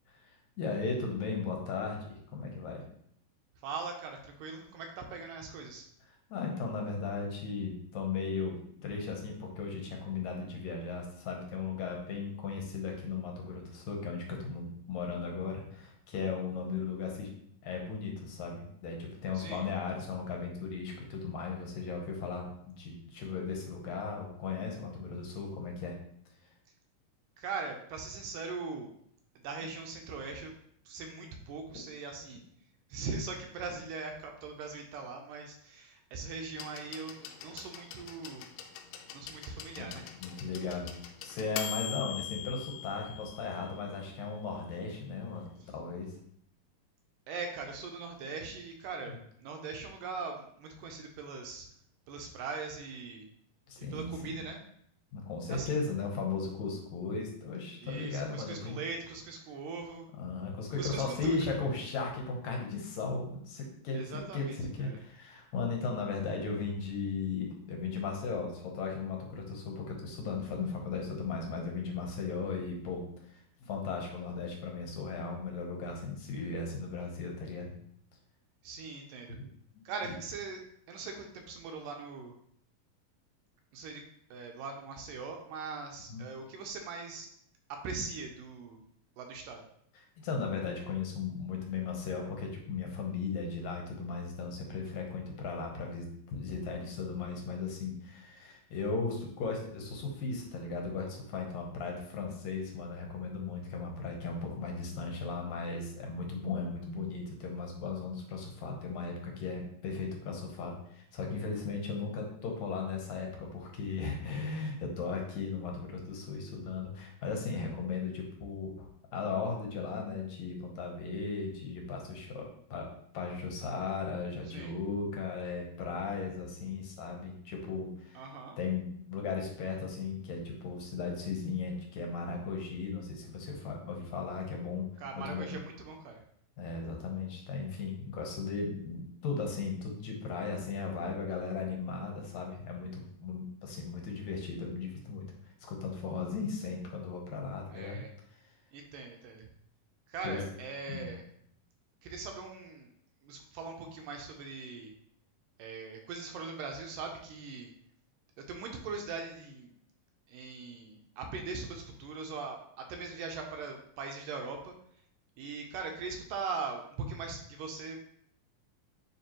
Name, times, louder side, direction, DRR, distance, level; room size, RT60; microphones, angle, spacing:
voice 1, 0.6-2.9 6.3-17.3 17.6-26.0 39.7-39.9 40.2-40.9 41.2-45.5 45.7-46.1 53.7-54.4 55.1-58.8 60.2-77.7 79.3-79.4 80.0-80.1 86.1-86.2 90.2-128.2 128.6-134.9 135.2-135.6 136.6-145.2 145.6-148.0 150.2-150.4 150.9-151.1, left 4 dB, 70° left, 1 dB, 1.9 m, -36 dB
voice 2, 3.6-5.9 19.3-19.6 27.4-28.9 29.4-30.6 30.9-32.4 32.9-38.4 39.1-40.0 47.3-51.7 52.1-53.3 53.8-54.6 55.5-55.7 57.8-60.1 60.8-61.5 63.9-65.0 78.6-79.4 79.9-80.6 80.9-82.3 83.7-84.0 84.3-87.3 87.7-88.8 89.2-89.6 124.5-124.7 128.2-128.6 135.0-136.2 147.7-148.1 148.7-149.5 150.1-151.2 152.0-152.9 153.2-154.9 155.6-157.7 158.5-159.7 160.3-164.7 165.4-168.0, right 4 dB, 80° right, 3 dB, 2.2 m, -41 dB
sound 1, 36.6-44.4 45.5-45.6, left 9 dB, 85° left, 2.3 m, -43 dB
9.1 x 3.5 x 2.9 m, 0.69 s
omnidirectional pair, 4.0 m